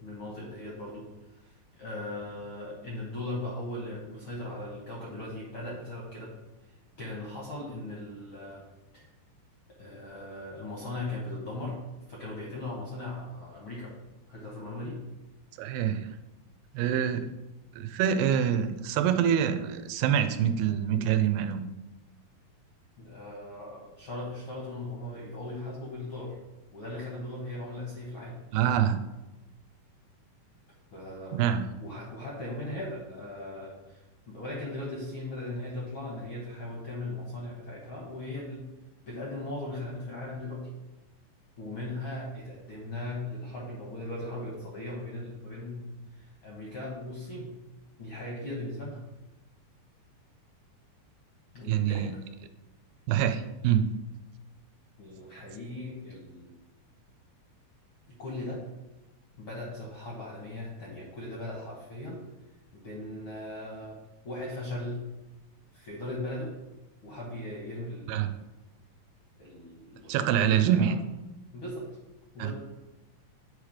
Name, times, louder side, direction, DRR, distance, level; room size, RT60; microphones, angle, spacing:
voice 1, 0.0-1.1 1.3-6.3 7.0-8.6 8.9-9.0 9.8-11.8 12.1-13.9 14.3-15.0 23.0-26.4 26.7-28.4 30.9-31.4 31.8-38.6 39.1-40.7 41.6-47.5 48.0-49.0 51.5-52.1 55.0-56.5 58.1-58.6 59.4-62.2 62.7-64.0 64.2-65.0 65.7-66.5 67.0-68.3 69.4-70.9 71.5-71.9 72.3-72.5, left 1 dB, 65° left, -4 dB, 1.2 m, -38 dB
voice 2, 15.6-16.1 16.8-17.3 17.8-21.7 28.5-29.0 31.3-31.7 51.7-52.1 53.1-53.9 68.1-68.3 70.1-71.0 72.4-72.5, right 9 dB, 90° right, 8 dB, 2.3 m, -25 dB
8.3 x 3.3 x 4.9 m, 1.0 s
omnidirectional pair, 4.0 m